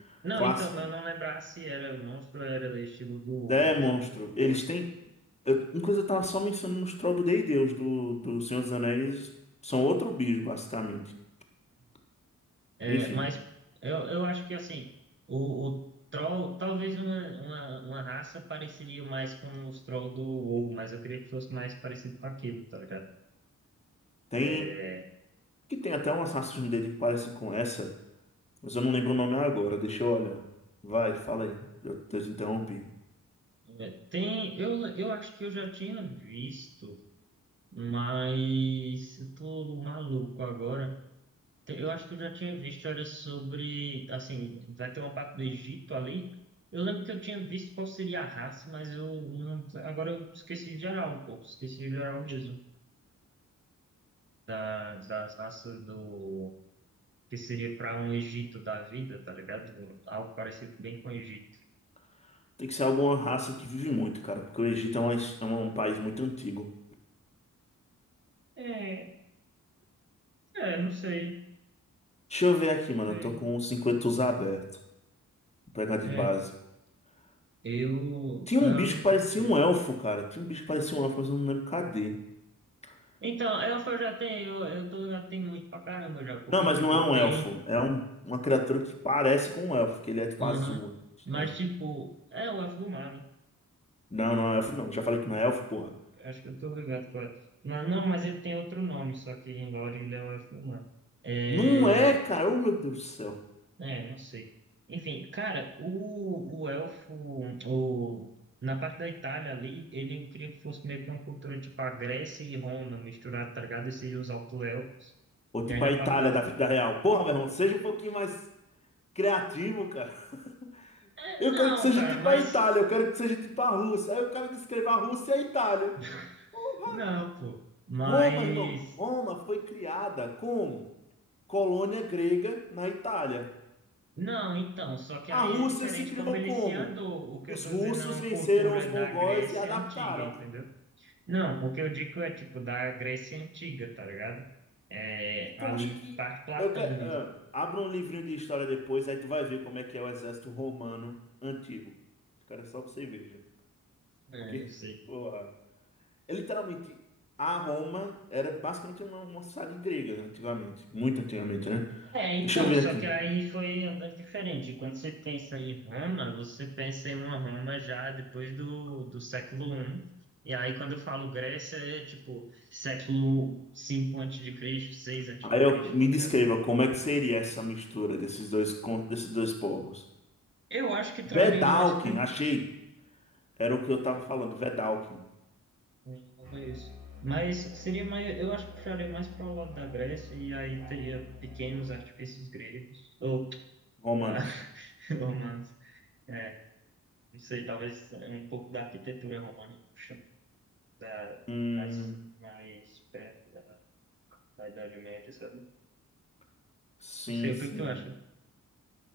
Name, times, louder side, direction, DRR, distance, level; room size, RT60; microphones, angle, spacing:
voice 1, 0.2-3.8 12.8-13.4 13.8-14.9 15.3-15.8 16.1-23.1 24.4-25.1 33.7-37.0 37.7-41.0 41.7-46.3 46.7-52.6 54.5-56.5 57.3-61.4 68.6-69.2 70.5-71.4 73.1-73.4 76.0-76.3 77.6-79.5 83.2-87.5 90.4-90.8 91.2-93.2 96.2-97.4 97.6-100.8 101.2-102.2 103.8-104.5 104.9-108.3 108.6-115.1 115.7-116.3 119.6-119.8 121.2-122.6 126.0-127.6 127.9-128.9 134.2-140.7 141.0-144.5 144.9-147.1 154.3-155.0 162.1-170.1 170.4-176.4 180.7-182.2 186.1-186.9 187.2-193.5 194.2-196.0 196.3-196.6 197.3-200.2 201.0-201.4 201.8-202.1 202.4-203.8 204.6-205.6 207.3-208.2, right 3 dB, 35° right, 5 dB, 1.0 m, -35 dB
voice 2, 3.5-4.9 5.4-9.3 9.6-11.0 12.8-13.2 24.3-24.7 25.7-27.9 28.6-30.4 30.8-32.9 62.6-66.7 72.3-74.6 75.7-76.5 78.5-82.2 86.5-90.9 91.3-91.5 94.1-95.9 101.5-103.4 115.5-118.3 119.1-120.9 121.4-126.0 126.5-127.0 128.1-128.7 129.0-130.9 131.5-133.5 135.3-136.9 137.5-140.4 145.6-146.1 146.6-147.3 147.5-151.1 151.4-151.9 152.5-153.3 154.5-154.6 155.1-155.5 156.3-156.9 157.4-162.1 162.5-163.0 175.4-180.0 181.3-182.6 183.6-185.2 194.0-194.4 201.5-202.2 207.0-208.0, left 1 dB, 20° left, 4 dB, 1.5 m, -29 dB
Musical instrument, 186.4-192.0, left 3 dB, 80° right, 3.8 m, -47 dB
12.5 x 5.9 x 5.9 m, 0.85 s
wide cardioid pair, 105°, 32 cm